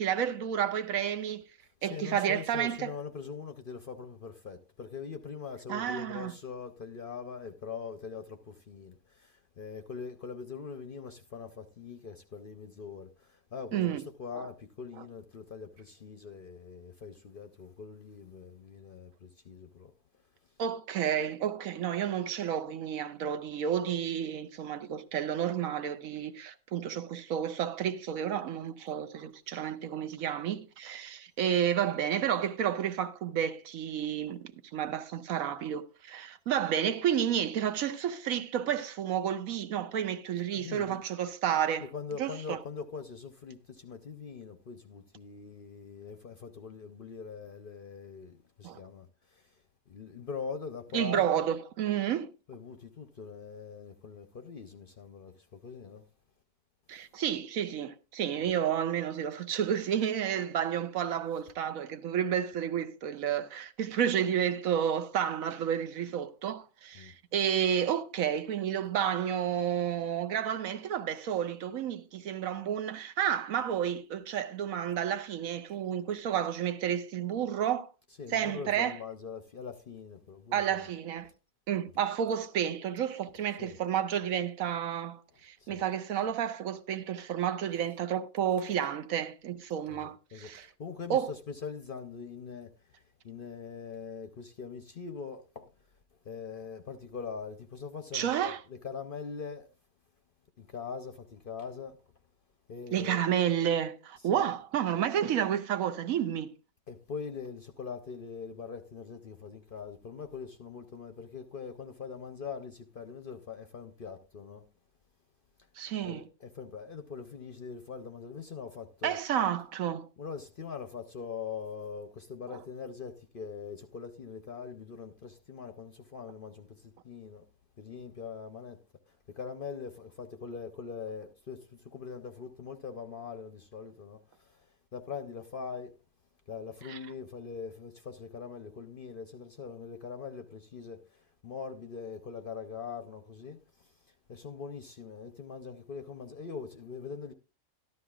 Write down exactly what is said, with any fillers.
la verdura, poi premi e Sì, ti non fa so, sì, sì, no, direttamente. ne ho preso uno che te lo fa proprio perfetto, perché io prima c'avevo quello Ah, grosso, tagliava, e però tagliava troppo fine. Eh, con, le- con la mezzaluna veniva, ma si fa una fatica, si perde mezz'ora. Ah, ho preso mm. questo qua, è piccolino, te lo taglia preciso e fai il sughetto con quello lì, beh, mi viene preciso però. Ok, ok, no, io non ce l'ho, quindi andrò di, o di, insomma, di coltello normale o di, appunto, c'ho questo, questo attrezzo che ora non so se- sinceramente come si chiami, e va bene, però che però pure fa cubetti, insomma, è abbastanza rapido. Va bene, quindi niente, faccio il soffritto, poi sfumo col vino, no, poi metto il riso e lo faccio E tostare, quando, quando, giusto? quando quasi è soffritto ci metti il vino, poi ci butti, hai fa- hai fatto col- bollire le, come si chiama? Il, il brodo da Il parte, brodo. Mm. poi butti tutto eh, col, col riso, mi sembra che si fa così, no? Sì, sì, sì, sì, io almeno se lo faccio così e sbaglio un po' alla volta, cioè che dovrebbe essere questo il, il procedimento standard per il risotto. Mm. E, ok, quindi lo bagno gradualmente, vabbè, solito, quindi ti sembra un buon... Ah, ma poi, eh, cioè, domanda, alla fine tu in questo caso ci metteresti il burro? Sì, il burro e il Sempre? formaggio alla, fi- alla fine, però burro e Alla formaggio. fine. Mm, a fuoco spento, giusto? Altrimenti il Sì, formaggio diventa... Mi sì. sa che se non lo fai a fuoco spento il formaggio diventa troppo filante, insomma. Esatto, esatto. Comunque mi sto Oh, specializzando in, in eh, come si chiama, il cibo eh, particolare, tipo sto cioè? facendo le caramelle in casa, fatte in casa, Le e, caramelle. sì, Wow, no, non ho mai sentita questa cosa, dimmi. e poi le, le cioccolate, le, le barrette energetiche fatte in casa. Per me quelle sono molto meglio, perché que- quando fai da mangiarli ci perdi mezzo e fai, e fai un piatto, no? E, Sì, e fai un piatto, e dopo lo finisci, devi fare da mangiare. Invece no, ho fatto esatto. una volta a settimana, faccio queste barrette energetiche, cioccolatine, le taglio, mi durano tre settimane, quando ho fame ne mangio un pezzettino, mi riempio la manetta. Le caramelle fa- fatte con le, con le su, su, su coperte di tanta frutta, molte va male, no, di solito, no? La prendi, la fai, la, la frulli, fai le- fa- ci faccio le caramelle col miele, eccetera, eccetera, le caramelle precise, morbide, con la caragarno, così, e sono buonissime, e ti mangi anche quelle che ho mangiato. E io, vedendoli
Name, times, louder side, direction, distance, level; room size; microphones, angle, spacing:
voice 1, 0.0-1.4 1.8-2.9 5.7-6.3 13.7-14.0 20.6-34.4 34.7-41.9 42.2-42.6 48.6-48.8 50.9-52.3 56.9-77.9 78.3-79.0 80.5-81.3 81.7-90.7 91.1-91.3 98.1-98.6 102.9-106.5 115.8-116.2 119.0-120.1 136.9-137.0, right 9 dB, 75° right, 1.1 m, -31 dB
voice 2, 1.8-19.9 20.4-20.6 40.6-41.0 41.8-51.2 52.5-56.1 57.0-57.1 58.4-58.5 66.9-67.1 78.2-80.9 81.2-81.3 83.6-83.7 85.6-85.8 88.6-88.7 89.9-95.9 96.2-99.7 100.6-102.0 102.7-103.2 104.3-104.5 106.9-114.7 116.0-119.2 120.2-127.5 127.8-135.9 136.5-147.3, left 6 dB, 50° left, 0.7 m, -42 dB
13.5 x 12.0 x 2.4 m
omnidirectional pair, 1.5 m